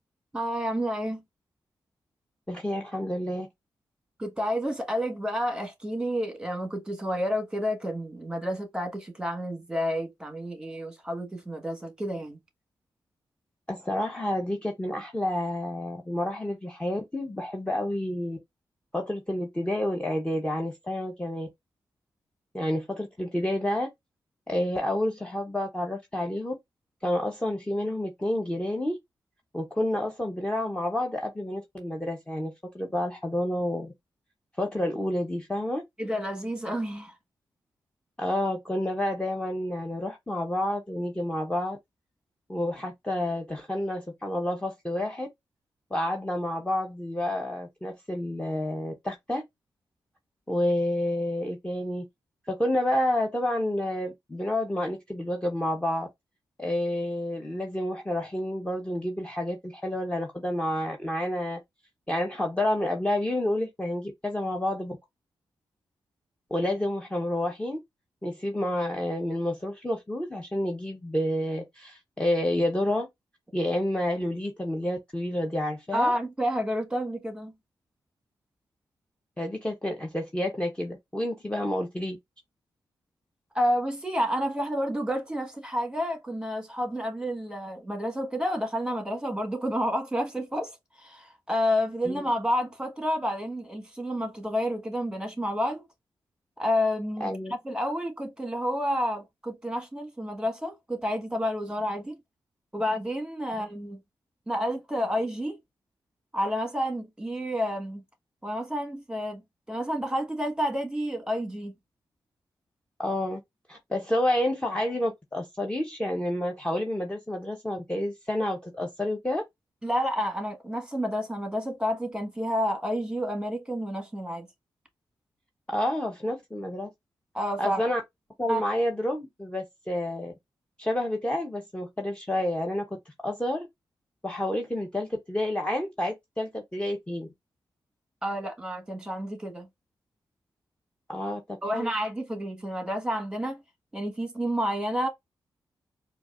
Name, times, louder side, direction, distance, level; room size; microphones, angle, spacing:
voice 1, 0.3-1.2 4.2-12.4 36.0-37.1 75.9-77.5 83.5-95.8 96.6-102.2 102.7-104.0 104.5-105.6 106.3-108.0 108.4-109.4 109.7-111.7 119.8-124.5 127.3-127.8 128.5-128.6 138.2-139.7 141.6-143.6 143.9-145.1, equal, 10° right, 1.3 m, -30 dB
voice 2, 2.5-3.5 13.7-18.4 18.9-21.5 22.5-23.9 24.5-26.5 27.0-29.0 29.5-33.9 34.6-35.8 38.2-41.8 42.5-45.3 45.9-49.4 50.5-52.1 52.5-56.1 56.6-61.6 62.1-64.9 66.5-67.8 68.2-73.1 73.5-76.1 79.4-82.2 92.1-92.2 97.2-97.5 113.0-113.4 113.7-119.4 125.7-126.9 127.6-128.0 128.4-130.3 130.8-133.7 134.2-137.3 141.1-141.9, left 1 dB, 10° left, 0.8 m, -29 dB
4.5 x 2.3 x 2.4 m
cardioid pair, 65°, 8 cm